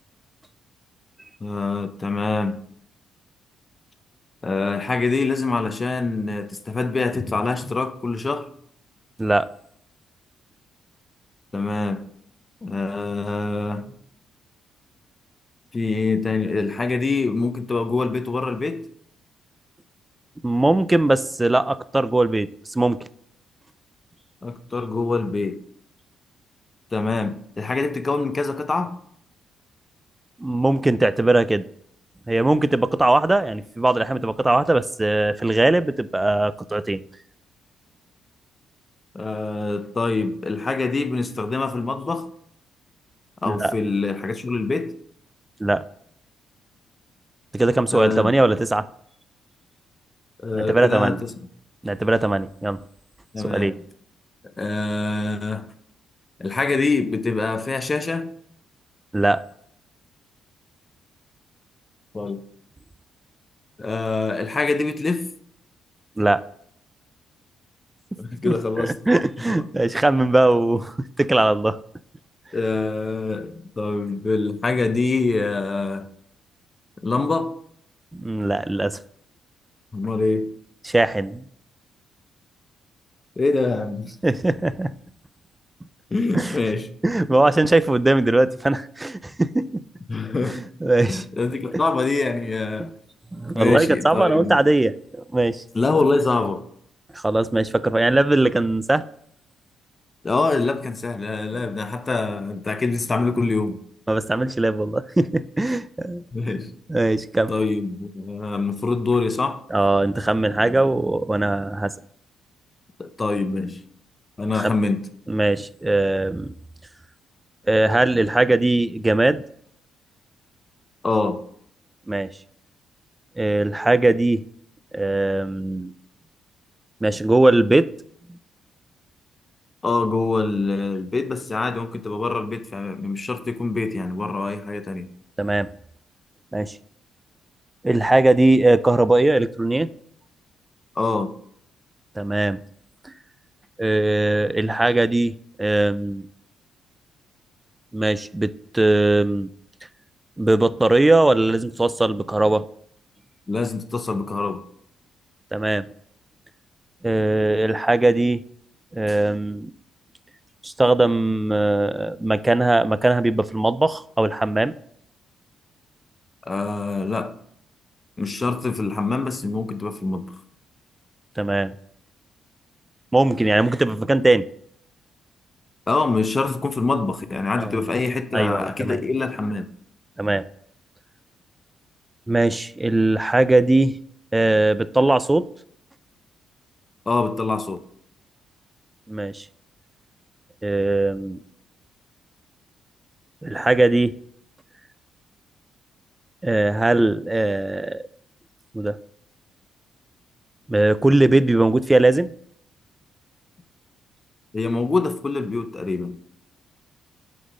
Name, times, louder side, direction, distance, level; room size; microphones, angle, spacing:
voice 1, 1.4-2.6 4.4-8.5 11.5-12.1 12.6-14.0 15.7-18.8 24.4-25.6 26.9-29.0 39.1-42.3 43.4-44.9 47.9-48.3 50.4-51.3 53.3-53.8 54.6-55.7 56.4-58.3 62.1-62.4 63.8-65.3 68.2-69.0 69.5-69.7 72.5-76.1 77.0-77.5 79.9-80.5 83.4-84.1 86.1-86.9 90.1-90.7 91.1-92.9 93.5-94.6 95.7-96.6 100.2-103.8 106.3-106.7 107.5-109.6 113.0-113.8 114.4-115.0 121.0-121.4 129.8-135.1 141.0-141.3 153.5-154.6 166.5-167.3 168.2-170.3 175.9-179.7 187.1-187.8 204.5-206.2, left 3 dB, 25° left, 0.6 m, -24 dB
voice 2, 20.4-23.0 30.4-31.7 32.3-37.0 43.4-43.7 45.6-45.8 47.5-48.9 50.5-51.2 51.8-52.8 53.4-53.7 59.1-59.4 66.2-66.4 68.4-71.8 78.1-79.0 80.8-81.4 84.2-84.9 86.3-86.6 87.0-89.8 90.4-91.2 92.8-92.9 93.3-95.6 97.1-99.0 104.1-106.2 106.9-107.5 109.7-111.9 114.5-114.8 115.3-116.5 117.7-119.4 122.1-122.3 123.4-124.4 124.9-125.9 127.0-127.9 128.3-128.4 135.4-135.7 136.5-136.8 137.8-139.9 142.2-142.6 143.0-143.1 143.8-146.3 147.9-149.5 150.4-152.7 155.5-155.9 157.0-158.4 158.9-159.7 160.6-164.7 171.4-171.7 173.1-174.5 177.6-177.8 178.3-179.0 180.2-180.5 182.3-184.0 184.3-185.5 189.1-189.5 190.6-191.4 193.4-194.1 196.4-198.0 198.7-199.0 200.7-202.3, right 2 dB, 15° right, 0.3 m, -20 dB
7.8 x 3.6 x 3.7 m
cardioid pair, 90°, 0 cm